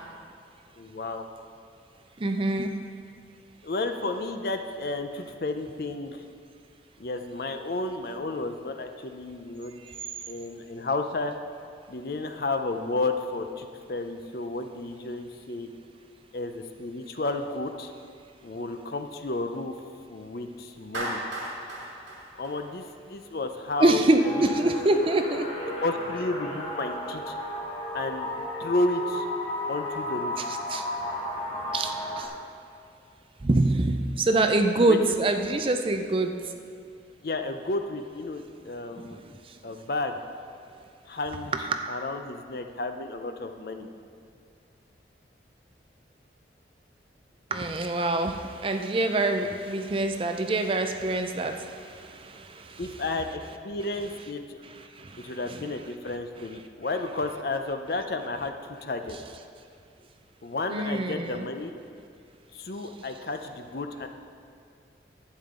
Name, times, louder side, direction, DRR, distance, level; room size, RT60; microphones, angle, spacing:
voice 1, 0.8-1.2 3.6-6.3 7.0-9.8 10.3-11.3 11.9-15.7 16.3-17.9 18.4-19.7 20.1-21.2 22.4-24.4 25.8-27.4 27.9-28.3 28.6-29.3 29.7-30.4 34.9-35.1 37.2-39.2 39.6-40.2 41.1-41.5 41.9-43.9 49.4-49.5 52.8-54.4 55.2-59.2 60.4-61.7 62.5-64.1, left 2 dB, 55° left, 7 dB, 0.6 m, -32 dB
voice 2, 2.2-2.8 23.8-25.8 30.5-30.8 31.7-32.3 33.4-36.4 39.0-39.2 41.6-42.0 47.5-52.8 54.6-55.6 60.7-61.4, right 2 dB, 30° right, 6 dB, 0.4 m, -26 dB
Clapping, 20.9-23.2, right 1 dB, 80° right, 2.3 m, -35 dB
sound 1, 24.2-32.3, left 1 dB, 30° left, 1.5 m, -34 dB
11.0 x 8.5 x 3.7 m, 2.4 s
head